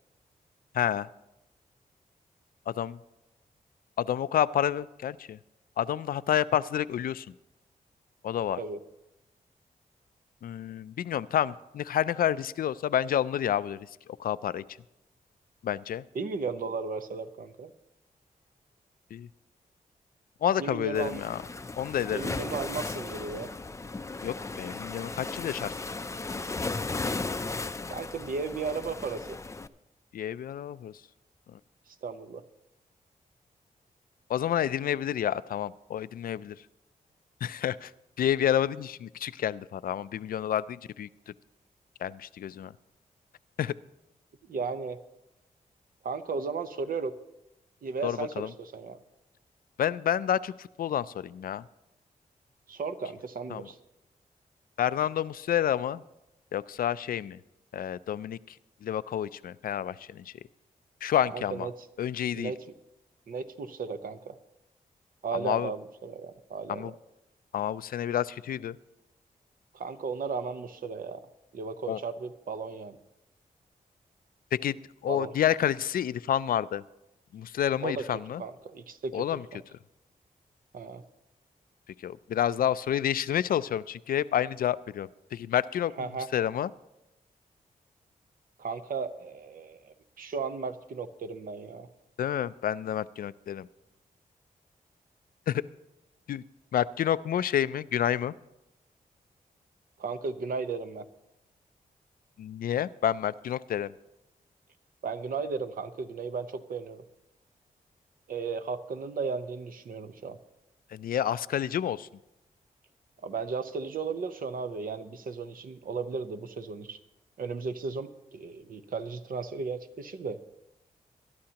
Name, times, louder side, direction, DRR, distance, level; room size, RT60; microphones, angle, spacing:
voice 1, 0.7-1.1 2.7-3.0 4.0-5.4 5.8-7.3 8.2-8.6 10.4-13.8 14.2-14.6 15.6-16.0 19.1-19.3 20.4-21.4 21.7-22.3 24.2-25.7 30.1-30.9 31.5-31.6 34.3-36.6 37.4-37.9 38.2-41.1 42.0-42.7 43.6-43.7 48.0-48.5 49.8-51.6 53.5-53.7 54.8-56.0 56.5-57.4 57.7-58.6 58.8-60.3 61.0-61.7 62.0-62.5 65.4-65.7 66.7-66.9 67.5-68.8 71.9-72.0 74.5-74.8 75.0-76.8 77.3-78.4 79.1-79.4 82.0-86.1 86.3-86.7 92.2-93.7 95.5-95.6 96.3-96.4 96.7-98.3 102.4-103.9 110.9-112.1, left 10 dB, 80° left, 17 dB, 0.4 m, -29 dB
voice 2, 16.1-17.7 20.6-21.2 22.1-23.5 27.9-29.4 31.9-32.4 44.5-45.0 46.0-47.1 47.8-49.0 52.7-53.8 61.3-61.7 62.3-62.6 63.3-64.4 65.2-66.9 69.7-71.2 71.5-73.0 75.1-75.3 77.8-78.0 78.4-79.2 80.7-81.0 86.0-86.3 88.6-91.9 100.0-101.1 105.0-107.0 108.3-110.4 113.2-117.0 117.4-120.4, right 4 dB, 70° right, 9 dB, 0.9 m, -35 dB
Waves surf, 20.9-29.7, left 3 dB, 20° left, 0.5 m, -36 dB
22.0 x 11.5 x 2.9 m, 0.94 s
cardioid pair, 85°, 15 cm